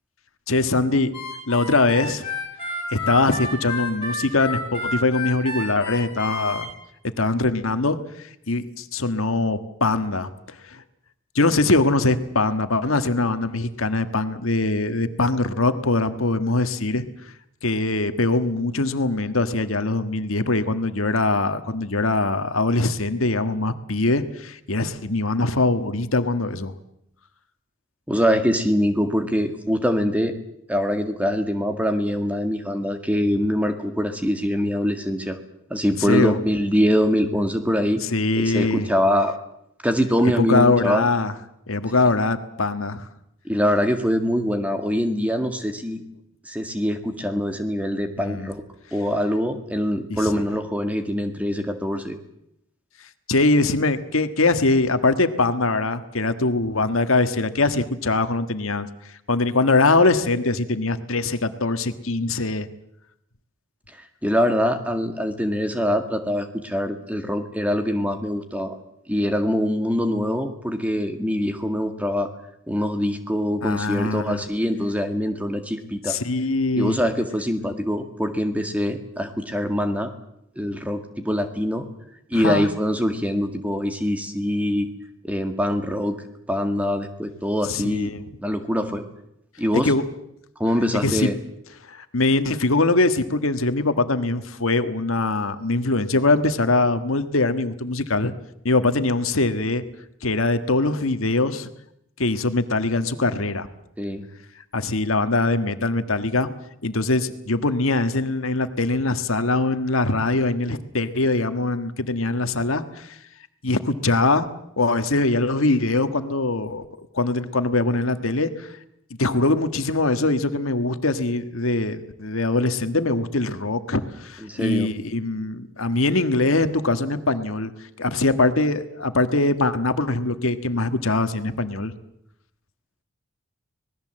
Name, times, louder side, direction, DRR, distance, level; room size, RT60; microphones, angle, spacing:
voice 1, 0.5-1.1 1.5-2.3 2.9-6.7 7.2-10.8 11.3-17.1 17.6-26.7 36.1-36.3 38.1-38.9 40.2-41.3 41.7-43.1 48.2-48.5 50.1-50.5 53.3-58.9 59.3-62.7 73.6-74.4 76.1-77.0 82.3-82.7 87.7-88.2 89.8-90.0 91.0-91.3 91.9-98.3 98.6-99.8 100.2-101.7 102.2-103.7 104.7-106.5 106.8-113.2 113.6-114.5 114.8-116.8 117.1-118.7 119.2-127.7 128.0-131.9, left 2 dB, 80° left, 10 dB, 1.6 m, -22 dB
Harmonica, 1.1-6.7, left 3 dB, 25° left, 7.2 m, -30 dB
voice 2, 28.1-30.4 30.7-35.4 35.7-38.0 38.4-39.4 39.8-41.1 43.4-46.0 46.5-48.6 48.9-52.2 64.2-68.8 69.1-72.3 72.7-76.2 76.8-80.1 80.6-81.9 82.3-84.9 85.2-86.2 86.5-88.1 88.4-89.0 89.6-89.9 90.6-91.4 104.0-104.3 124.4-124.9, equal, 5° right, 7 dB, 1.9 m, -23 dB
26.0 x 19.5 x 7.7 m, 0.77 s
head